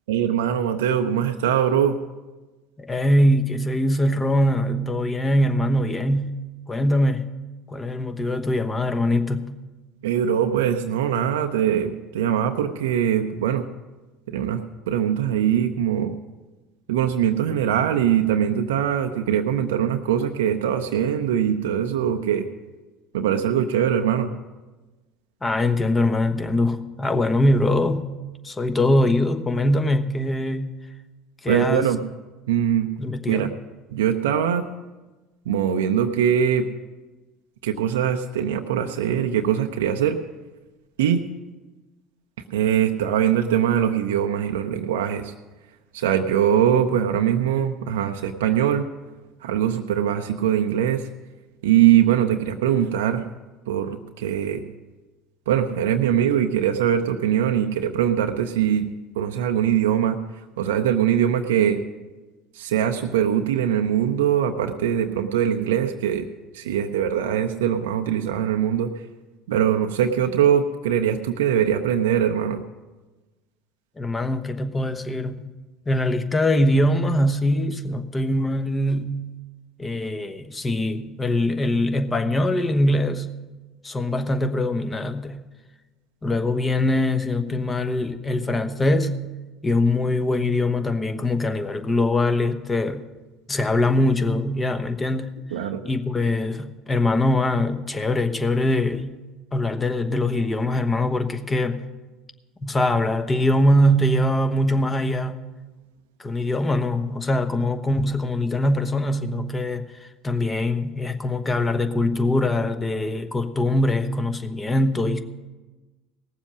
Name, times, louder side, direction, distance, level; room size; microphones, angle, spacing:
voice 1, 0.1-2.0 10.0-13.6 14.3-16.2 16.9-22.4 23.1-24.3 31.5-32.0 32.5-32.9 33.3-33.5 33.9-34.7 35.5-36.7 37.6-40.2 41.0-41.2 42.5-45.3 45.9-48.9 49.4-51.1 51.6-53.2 53.7-54.6 55.5-58.9 59.2-60.2 60.6-61.8 62.5-66.3 66.5-68.9 69.5-72.6 95.5-95.8, right 9 dB, 80° right, 0.6 m, -22 dB
voice 2, 2.8-6.4 6.7-7.3 7.7-9.5 25.4-28.1 28.4-30.7 31.4-31.9 33.0-33.5 74.0-75.5 75.9-79.3 79.8-83.2 83.8-85.4 86.2-89.2 89.6-93.0 93.5-95.3 95.8-99.1 99.5-101.8 102.6-105.4 106.2-115.2, left 1 dB, 20° left, 1.1 m, -22 dB
18.0 x 7.4 x 6.3 m
hypercardioid pair, 70°, 0 cm